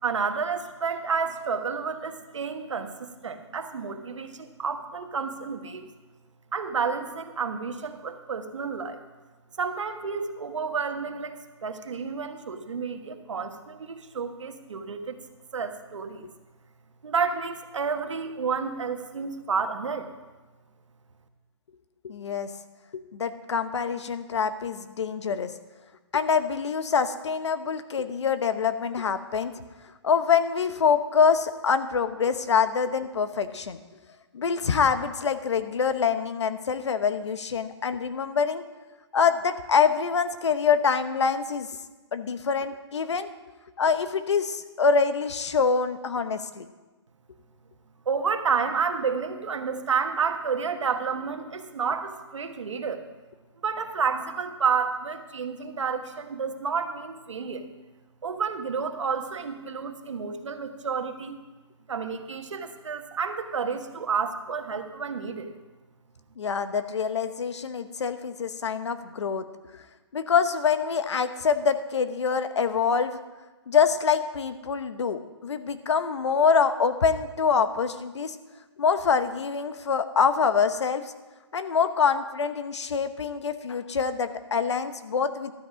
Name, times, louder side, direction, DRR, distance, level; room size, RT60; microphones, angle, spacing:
voice 1, 0.0-5.9 6.5-9.0 9.6-15.2 15.5-16.3 17.0-20.1 48.0-53.0 53.6-57.7 58.2-61.4 61.9-65.5, right 5 dB, 85° right, 7 dB, 1.4 m, -30 dB
voice 2, 22.0-22.5 22.9-25.5 26.1-29.6 30.0-33.8 34.3-38.6 39.1-41.7 42.1-43.3 43.8-46.7 66.4-69.5 70.1-73.2 73.7-78.4 78.8-81.1 81.5-85.5, left 6 dB, 70° left, 11 dB, 1.0 m, -25 dB
12.0 x 8.8 x 5.1 m, 1.2 s
hypercardioid pair, 170°, 15 cm